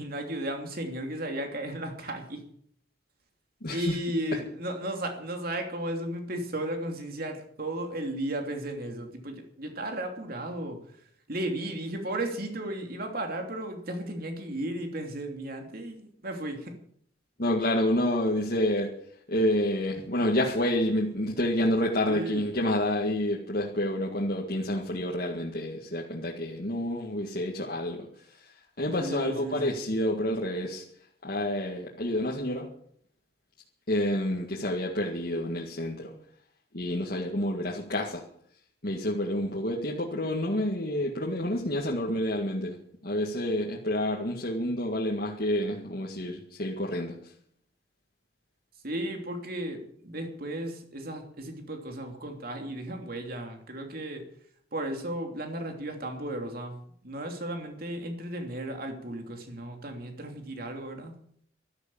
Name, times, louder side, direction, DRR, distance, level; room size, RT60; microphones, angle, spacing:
voice 1, 0.0-2.5 3.7-10.8 11.3-16.8 22.1-22.4 29.0-29.8 48.8-54.3 54.7-61.1, right 1 dB, 50° right, 4 dB, 3.0 m, -35 dB
voice 2, 3.6-4.0 17.4-18.9 19.3-28.1 28.8-30.8 31.2-32.7 33.9-36.1 36.7-38.2 38.8-42.8 43.0-47.1, left 1 dB, 50° left, -2 dB, 2.0 m, -28 dB
14.0 x 13.0 x 7.2 m, 0.65 s
head